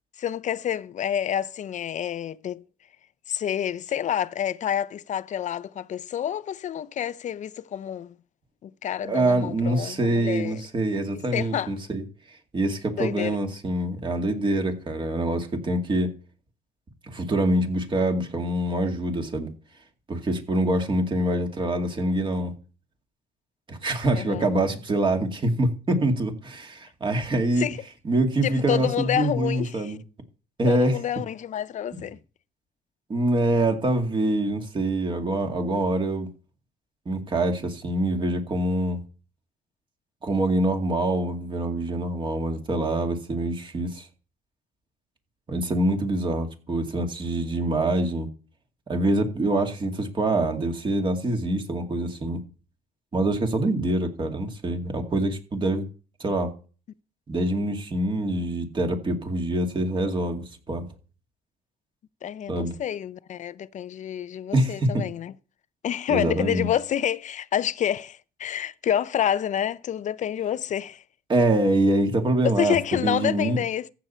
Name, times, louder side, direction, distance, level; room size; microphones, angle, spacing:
voice 1, 0.2-2.6 3.3-8.2 8.6-10.6 11.1-11.7 13.0-13.4 24.1-24.5 27.6-27.8 28.4-29.9 30.7-32.2 62.2-65.3 65.8-71.0 72.4-73.9, left 10 dB, 45° left, 0.6 m, -28 dB
voice 2, 9.1-12.0 12.5-16.2 17.1-19.5 20.1-22.5 23.7-27.7 28.0-30.0 30.6-31.0 33.1-36.3 37.1-39.0 40.2-44.1 45.5-48.3 48.9-52.4 53.1-55.9 56.2-56.5 57.3-60.9 62.5-62.7 64.5-65.0 66.1-66.7 71.3-72.8 73.0-73.6, right 1 dB, 30° right, 2.2 m, -25 dB
14.5 x 7.2 x 4.3 m
cardioid pair, 110°, 17 cm